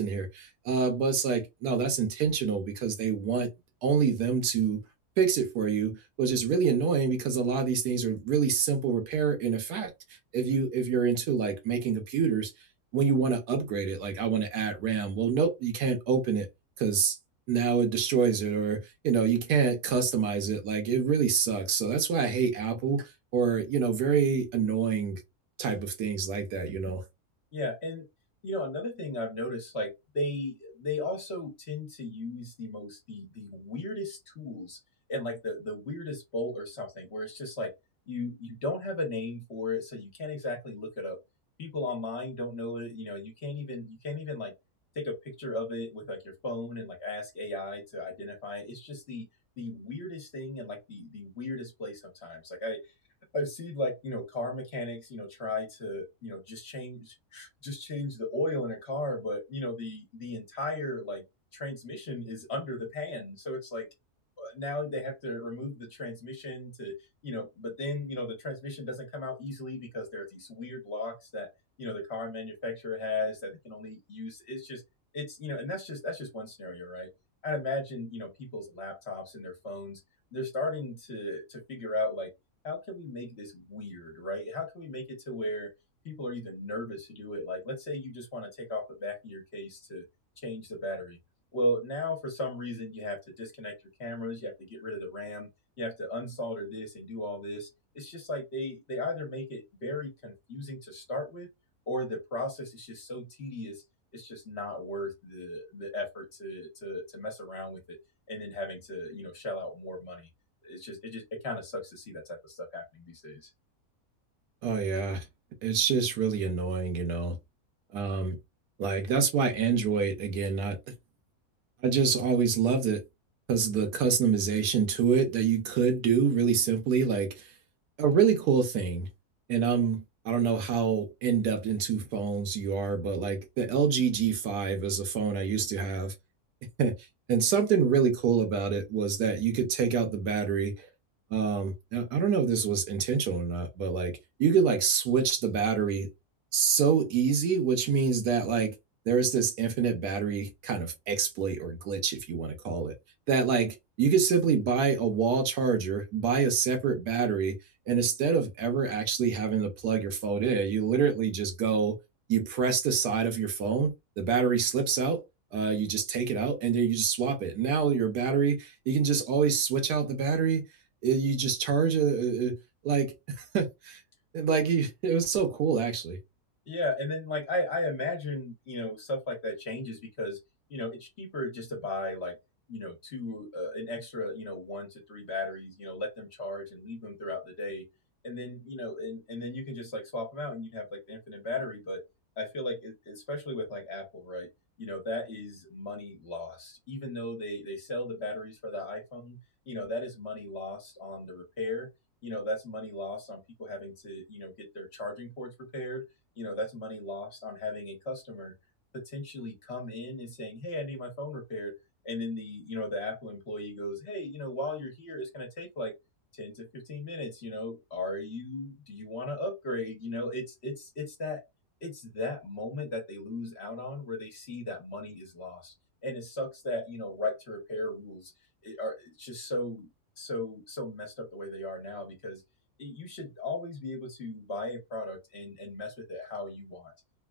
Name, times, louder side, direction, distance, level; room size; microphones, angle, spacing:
voice 1, 0.0-3.5 3.8-4.8 5.2-9.9 10.3-12.5 12.9-16.5 16.8-17.2 17.5-25.2 25.6-27.0 114.6-115.2 115.6-117.4 117.9-118.4 118.8-120.8 121.8-123.0 123.5-127.5 128.0-129.1 129.5-136.1 136.8-136.9 137.3-140.9 141.3-146.1 146.5-148.7 149.1-152.9 153.3-157.6 157.9-161.9 162.3-165.2 165.5-170.6 171.0-172.6 172.8-174.0 174.3-176.2, right 6 dB, 90° right, 1.3 m, -27 dB
voice 2, 27.5-28.0 28.4-34.8 35.1-37.7 38.1-41.2 41.6-44.5 44.9-49.3 49.6-52.8 53.3-61.2 61.5-63.9 64.4-66.9 67.2-71.5 71.8-74.8 75.1-77.1 77.4-80.0 80.3-82.3 82.6-85.7 86.0-90.0 90.4-91.2 91.5-93.7 94.0-95.5 95.8-97.7 97.9-101.5 101.9-103.8 104.1-108.0 108.3-110.3 110.6-113.5 176.7-180.4 180.7-182.4 182.7-187.8 188.2-192.0 192.4-194.5 194.8-199.4 199.7-201.9 202.2-206.0 206.4-208.5 208.9-211.7 212.0-215.9 216.3-221.4 221.8-225.7 226.0-228.3 228.6-229.9 230.2-232.4 232.8-236.9, left 2 dB, 50° left, 1.1 m, -36 dB
3.3 x 2.3 x 2.3 m
omnidirectional pair, 1.6 m